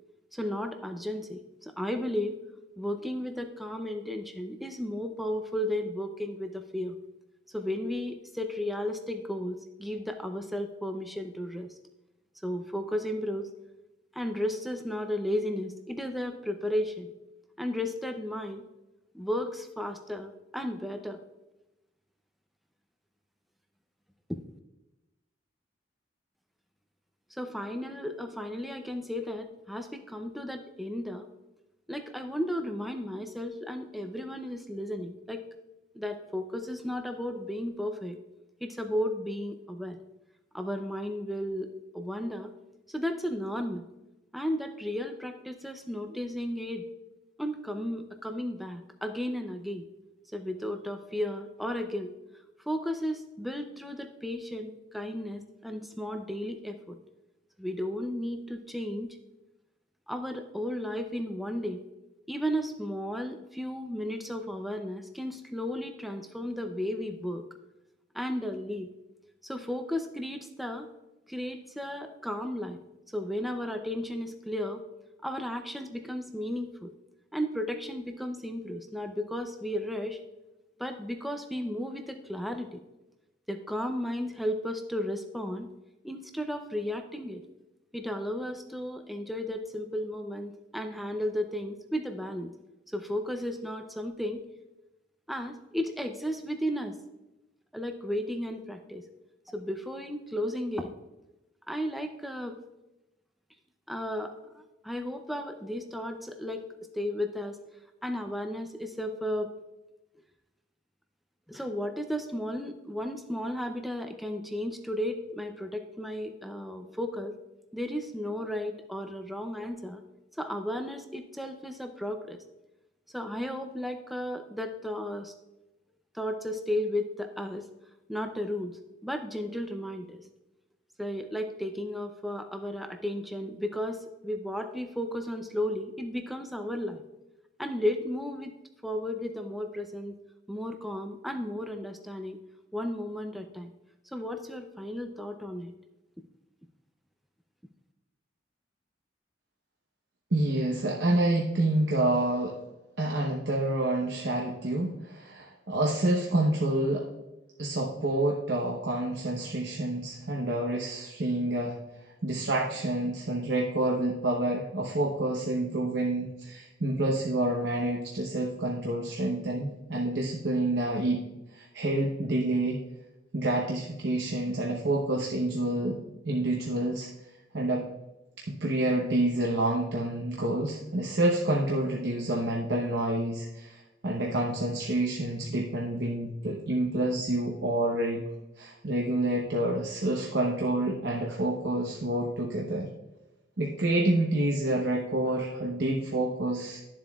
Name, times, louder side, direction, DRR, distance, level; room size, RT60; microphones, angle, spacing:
voice 1, 0.3-2.4 2.8-7.0 7.5-11.8 12.4-13.5 14.1-17.1 17.6-18.6 19.1-21.2 24.3-24.4 27.4-31.3 31.9-35.5 35.9-38.2 38.6-40.0 40.5-42.5 42.9-43.8 44.3-46.9 47.4-49.9 50.3-52.1 52.7-57.0 57.6-59.2 60.1-61.8 62.3-67.4 68.1-68.9 69.4-70.9 71.3-72.8 73.1-74.8 75.2-76.9 77.3-80.2 80.8-82.8 83.5-85.7 86.0-87.4 87.9-92.5 92.9-94.4 95.3-96.9 97.7-99.0 99.5-100.9 101.7-102.6 103.9-106.6 106.9-107.6 108.0-109.5 111.5-117.3 117.7-120.0 120.4-122.4 123.1-125.3 126.1-127.6 128.1-130.2 131.0-137.0 137.6-138.6 138.8-140.1 140.5-142.4 142.7-143.7 144.1-145.7, left 1 dB, ahead, 5 dB, 0.5 m, -34 dB
voice 2, 150.3-152.6 153.0-157.1 157.6-161.8 162.2-171.2 171.5-172.8 173.3-176.0 176.2-177.1 177.5-177.8 178.5-188.2 188.6-192.9 193.6-196.8, right 1 dB, 65° right, -2 dB, 0.9 m, -28 dB
12.0 x 7.5 x 2.4 m, 1.0 s
head